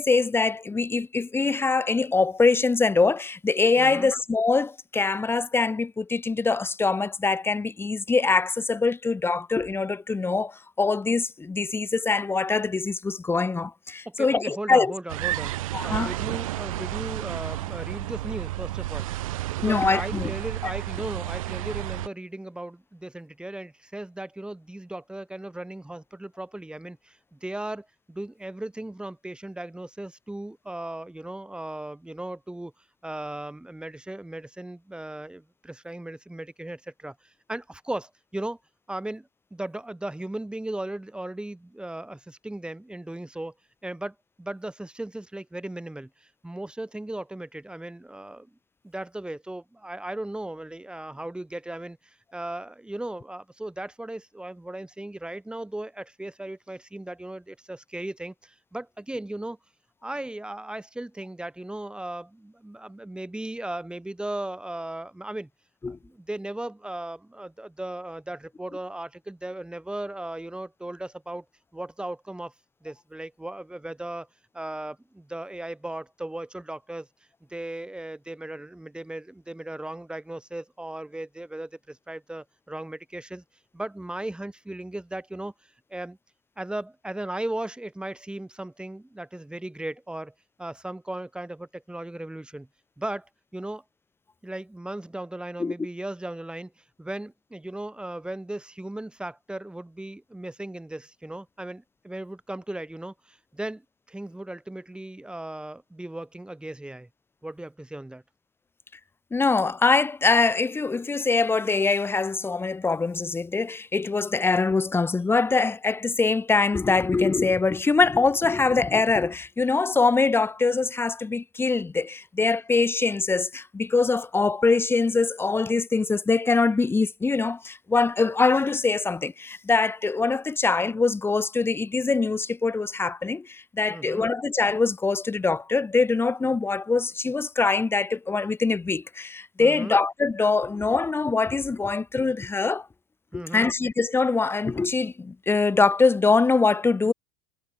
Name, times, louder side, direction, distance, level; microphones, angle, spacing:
voice 1, 0.0-14.9 15.7-16.1 19.6-20.3 20.6-20.7 65.8-66.0 95.6-95.7 109.3-142.9 143.3-147.1, left 4 dB, 15° left, 1.0 m, -23 dB
voice 2, 3.8-4.1 14.1-19.1 19.6-32.7 33.0-38.6 38.9-43.5 43.8-48.5 48.8-59.6 60.0-65.5 65.9-71.4 71.7-72.5 72.8-74.3 74.5-77.1 77.5-83.4 83.7-86.2 86.6-92.7 93.0-93.8 94.4-107.1 107.4-108.2 133.9-134.3 139.6-140.0 143.3-143.7, right 1 dB, 5° right, 4.1 m, -37 dB
sound 1, 15.1-22.1, right 15 dB, 85° right, 1.5 m, -31 dB
supercardioid pair, 110°, 17 cm